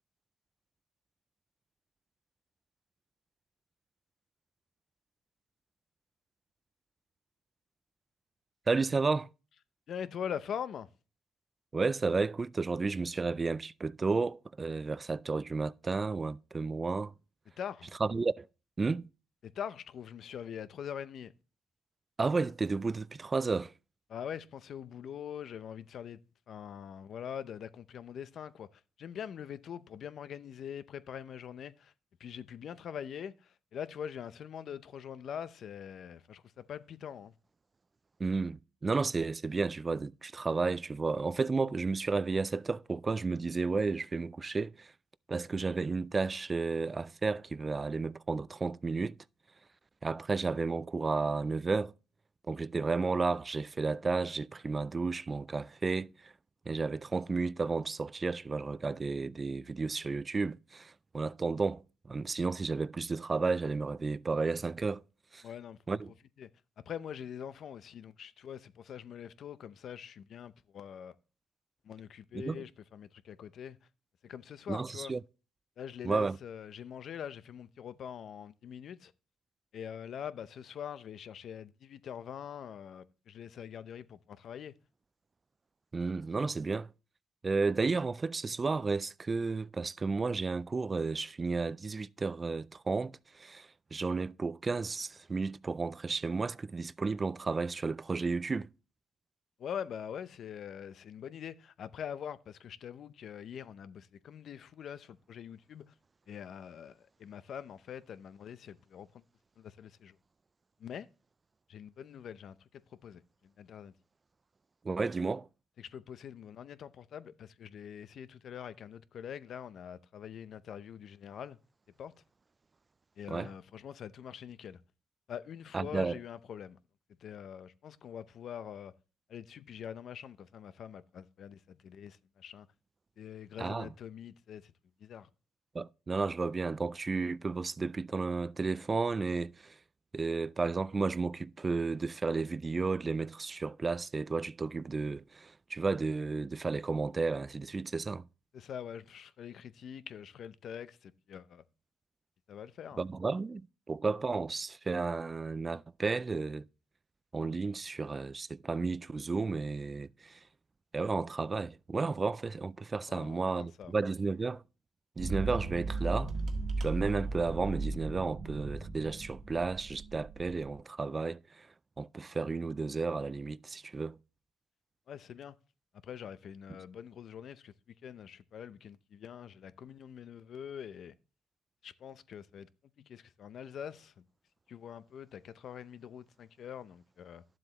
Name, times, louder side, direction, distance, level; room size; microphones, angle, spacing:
voice 1, 8.7-9.3 11.7-17.1 18.0-18.5 18.8-19.1 22.2-23.7 38.2-44.9 45.3-49.2 50.0-51.9 52.5-56.3 56.7-65.0 65.3-65.4 65.9-66.1 72.3-72.6 74.7-75.2 76.0-76.4 85.9-86.9 87.4-98.7 114.8-115.5 123.3-123.5 125.7-126.2 133.6-133.9 135.7-139.8 140.1-148.2 153.0-156.7 157.3-160.4 160.9-164.6 165.2-166.3 166.8-174.2, right 4 dB, 30° right, 0.3 m, -32 dB
voice 2, 9.9-10.9 17.6-17.9 19.4-21.3 24.1-26.2 26.5-31.9 32.2-37.3 65.4-66.5 66.9-71.2 71.8-73.8 74.2-75.1 75.8-79.1 79.7-84.8 99.6-105.9 106.3-109.2 109.6-110.2 110.8-111.1 111.7-113.9 115.8-121.6 122.0-122.1 123.2-124.8 125.3-126.8 127.2-128.9 129.3-132.7 133.2-134.7 135.0-135.3 148.5-151.6 152.5-153.0 163.1-163.9 175.1-175.5 176.0-177.7 178.0-181.1 181.8-182.7 183.0-184.2 184.7-187.4, left 8 dB, 65° left, 0.6 m, -44 dB
sound 1, 165.2-170.7, right 3 dB, 55° right, 1.4 m, -36 dB
11.5 x 7.5 x 3.0 m
cardioid pair, 90°, 0 cm